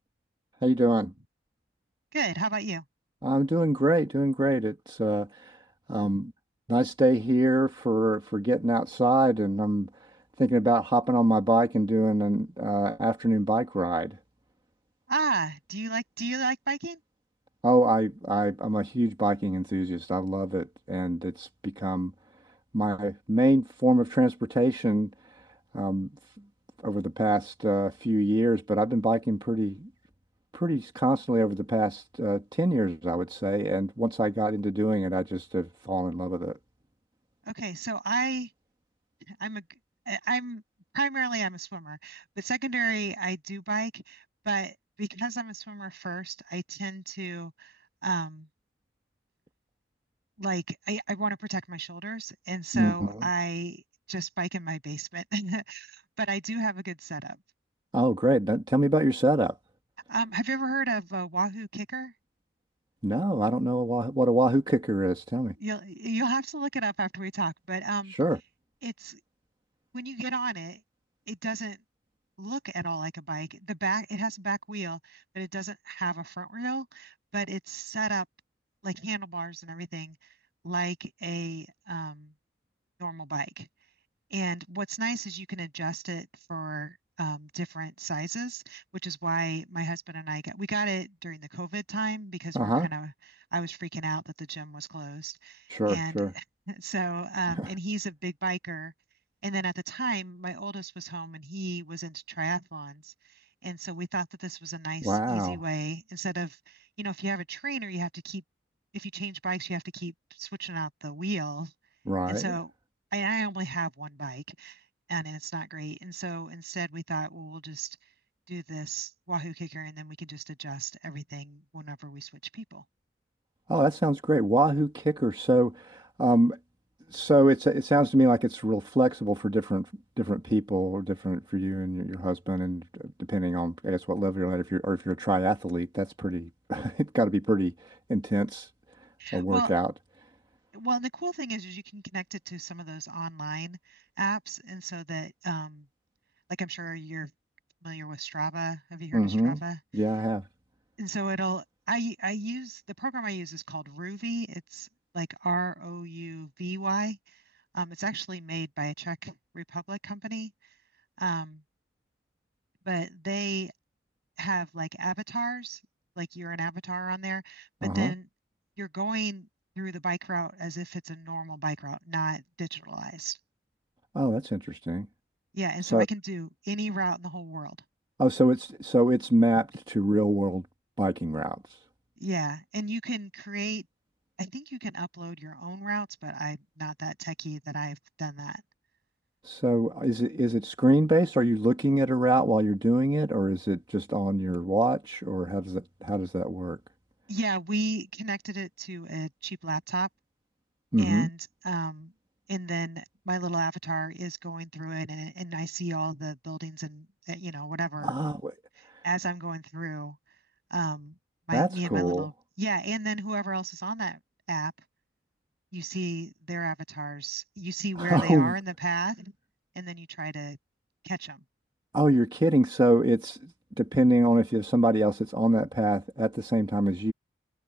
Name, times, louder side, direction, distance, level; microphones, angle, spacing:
voice 1, 0.6-1.1 3.2-5.6 5.9-6.3 6.7-9.9 10.4-14.2 17.6-22.1 22.7-25.1 25.7-26.1 26.8-29.9 30.5-36.6 52.7-53.1 57.9-59.6 63.0-65.5 68.1-68.4 92.5-92.9 95.7-96.3 97.5-97.7 105.0-105.6 112.1-112.5 123.7-126.6 127.1-129.9 130.2-133.0 133.3-138.7 139.3-139.9 149.1-149.6 149.9-150.4 167.8-168.1 174.1-175.1 175.9-176.1 178.2-180.6 181.0-181.8 189.4-196.8 200.9-201.3 208.0-208.5 211.5-212.3 218.0-218.5 221.9-223.5 223.8-227.1, right 1 dB, 25° right, 1.7 m, -25 dB
voice 2, 2.1-2.8 15.1-17.0 37.5-38.5 39.3-39.6 40.1-40.6 40.9-47.7 48.0-48.5 50.4-53.8 54.1-57.4 60.1-62.1 65.6-68.1 68.8-69.2 69.9-70.8 71.3-71.8 72.4-78.3 78.8-80.2 80.6-82.3 83.0-83.7 84.3-93.1 93.5-98.9 99.4-103.1 103.6-108.4 108.9-111.7 112.3-112.7 113.1-114.8 115.1-118.0 118.5-122.8 139.2-139.7 140.7-145.8 146.6-147.3 147.8-149.8 151.0-154.9 155.1-157.2 157.7-160.5 161.2-161.6 162.9-163.7 164.4-165.8 166.2-168.3 168.8-169.5 169.8-173.4 175.5-177.8 182.2-183.8 184.4-188.6 197.3-200.1 201.0-201.4 201.6-202.1 202.5-208.1 209.0-210.2 210.7-211.1 211.5-212.3 212.6-214.2 214.5-214.7 215.7-219.3 219.7-220.6 221.0-221.4, right 3 dB, 55° right, 7.9 m, -33 dB
head